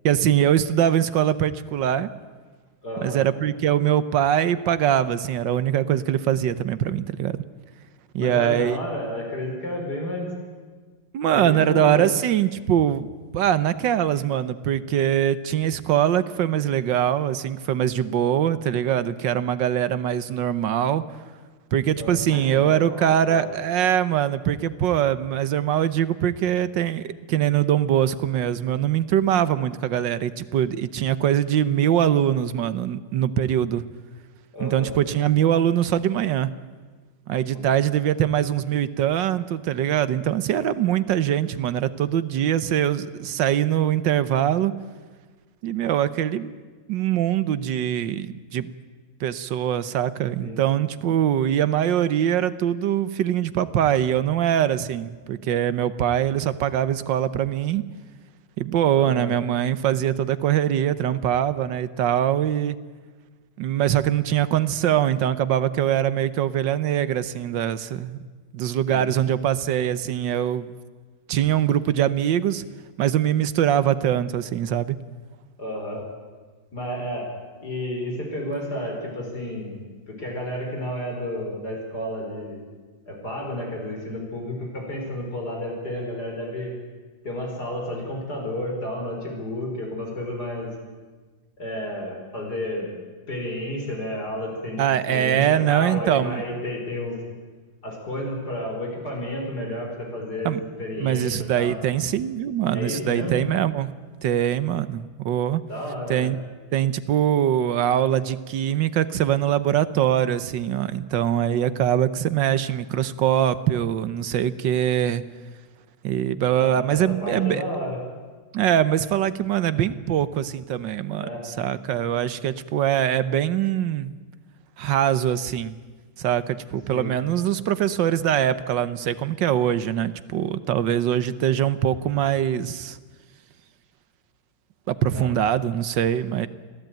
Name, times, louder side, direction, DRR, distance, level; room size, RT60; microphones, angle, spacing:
voice 1, 0.0-2.1 3.0-7.4 8.1-8.8 11.1-21.0 21.7-33.8 34.6-36.5 37.3-44.8 45.6-46.6 46.9-48.7 49.2-57.8 58.6-62.8 63.6-68.2 68.5-70.7 71.3-72.7 73.0-75.0 94.8-96.4 100.4-100.6 101.0-103.9 104.2-105.6 106.1-106.4 106.7-115.2 116.0-117.6 118.5-124.1 124.8-125.8 126.2-133.0 134.9-136.5, right 10 dB, 80° right, 14 dB, 1.6 m, -22 dB
voice 2, 2.8-3.2 8.2-10.3 11.3-12.1 22.0-23.5 34.5-35.0 37.5-37.7 50.4-50.6 58.9-59.3 68.9-69.1 75.6-76.0 76.7-77.3 77.6-79.8 80.1-82.6 83.1-86.7 87.2-90.7 91.6-92.9 93.3-94.8 95.1-97.2 97.8-100.5 100.8-101.8 102.7-103.4 105.7-106.3 116.5-118.0 121.2-121.4 126.9-127.1 135.1-135.3, left 1 dB, 60° left, 0 dB, 5.4 m, -31 dB
25.0 x 16.5 x 9.1 m, 1.4 s
omnidirectional pair, 2.0 m